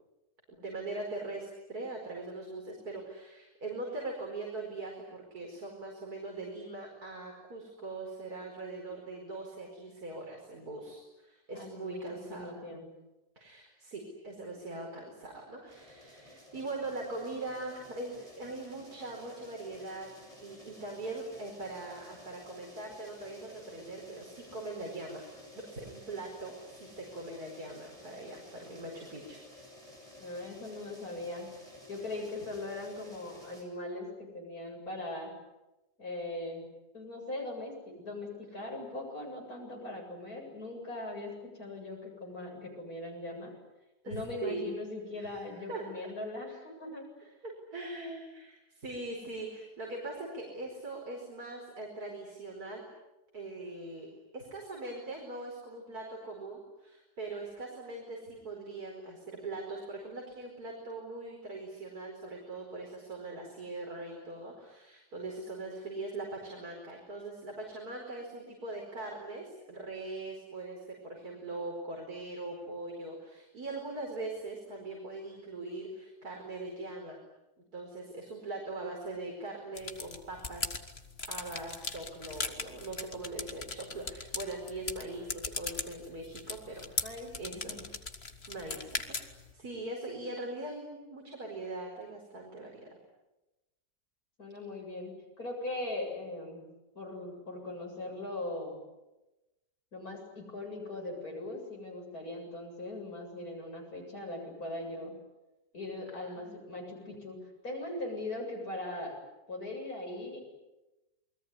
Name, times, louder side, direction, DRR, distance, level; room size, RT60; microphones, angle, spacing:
voice 1, 0.5-12.5 13.4-20.1 20.4-25.2 25.6-29.4 32.0-32.2 44.0-44.7 45.2-45.9 47.4-52.9 53.3-54.1 54.3-77.2 77.7-80.7 81.3-87.9 88.5-89.2 89.5-92.8 106.1-106.5, right 2 dB, 80° right, 0 dB, 5.4 m, -41 dB
voice 2, 11.5-12.9 30.2-31.5 31.9-35.3 36.0-36.7 36.9-43.5 44.0-47.3 87.0-87.8 94.4-96.6 96.9-98.8 99.9-105.1 105.7-107.4 107.6-109.1 109.5-110.4, left 2 dB, 70° left, 0 dB, 8.5 m, -40 dB
sound 1, 15.7-33.6, left 1 dB, 20° right, 7.4 m, -53 dB
sound 2, 79.8-89.5, left 4 dB, 40° left, 2.1 m, -39 dB
29.0 x 21.0 x 9.8 m, 1.0 s
omnidirectional pair, 1.6 m